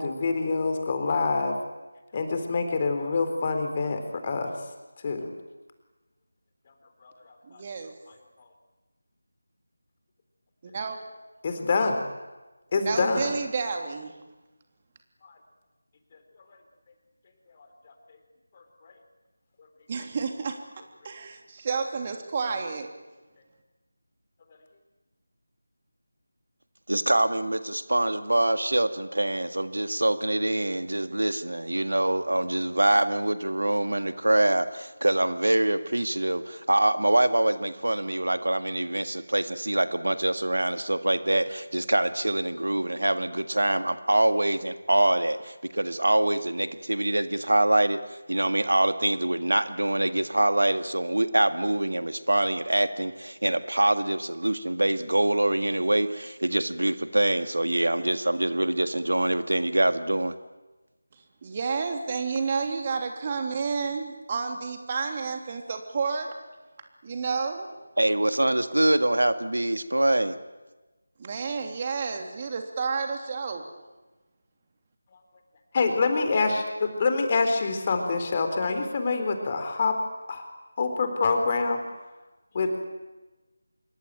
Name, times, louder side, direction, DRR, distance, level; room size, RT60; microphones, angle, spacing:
voice 1, 0.0-1.6 2.1-4.5 5.0-5.3 7.0-7.6 11.4-11.9 12.7-13.3 17.6-17.7 18.5-18.9 75.7-80.0 80.3-80.4 80.8-81.8 82.5-82.8, left 4 dB, 30° left, 6 dB, 3.9 m, -26 dB
voice 2, 7.5-7.9 10.6-11.0 12.7-14.1 19.9-20.5 21.0-22.9 61.4-66.3 67.0-67.7 71.2-73.7, right 5 dB, 25° right, 5 dB, 3.2 m, -30 dB
voice 3, 26.9-60.3 68.0-70.4, right 1 dB, 70° right, 10 dB, 1.8 m, -24 dB
26.5 x 23.0 x 9.0 m, 1.1 s
figure-of-eight pair, 165°, 0 cm